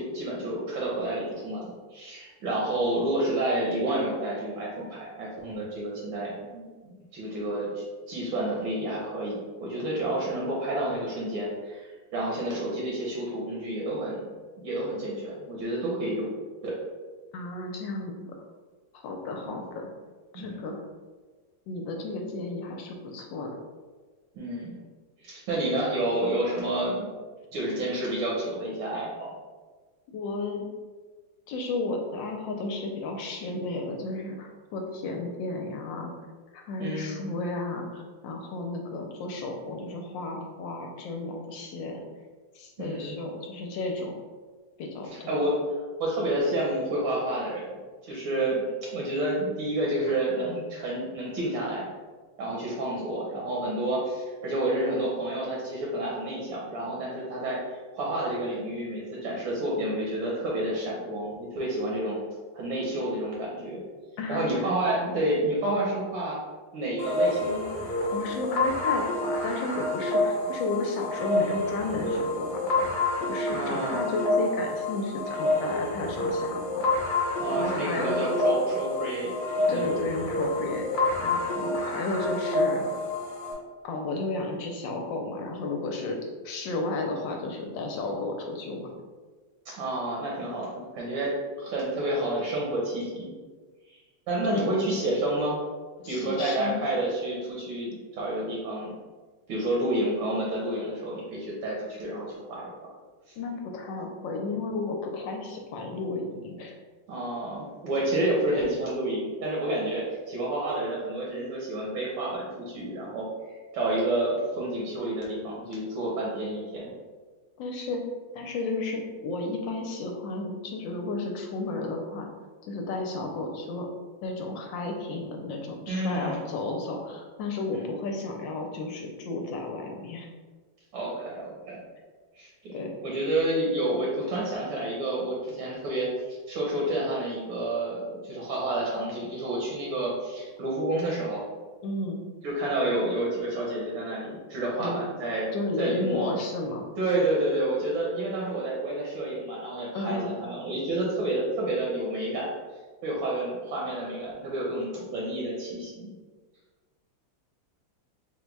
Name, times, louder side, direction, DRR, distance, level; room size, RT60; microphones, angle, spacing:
voice 1, 0.0-14.2 14.6-16.3 16.6-16.7 19.4-19.6 20.3-20.6 24.3-24.7 25.2-27.1 27.5-29.3 36.8-37.1 42.8-43.2 45.0-45.6 46.0-51.9 52.4-57.6 57.9-62.2 62.5-63.8 64.3-66.4 66.7-67.7 73.5-74.0 77.4-80.0 89.6-93.3 93.9-94.0 94.3-95.6 96.1-99.0 99.5-102.9 107.1-116.9 125.9-126.4 127.7-127.9 130.9-131.8 132.3-141.4 142.4-145.5 145.8-146.3 147.0-152.5 153.0-156.1, right 1 dB, 80° right, -4 dB, 1.6 m, -29 dB
voice 2, 17.3-18.3 18.9-19.9 20.3-20.8 21.7-23.5 30.1-30.7 31.5-36.1 36.5-42.0 42.5-44.1 44.8-45.5 48.1-48.2 64.2-64.7 68.1-72.9 73.2-76.9 77.5-78.3 79.7-83.0 83.8-86.2 86.4-88.9 94.4-94.6 96.0-96.9 103.4-106.7 117.6-118.0 118.3-122.3 122.6-123.9 124.2-130.3 132.7-132.9 141.8-142.2 144.8-145.0 145.5-146.9 149.9-150.3, left 2 dB, 75° left, 2 dB, 1.2 m, -33 dB
sound 1, 67.0-83.5, left 2 dB, 50° left, 0.7 m, -28 dB
3.9 x 2.1 x 4.5 m, 1.4 s
omnidirectional pair, 2.2 m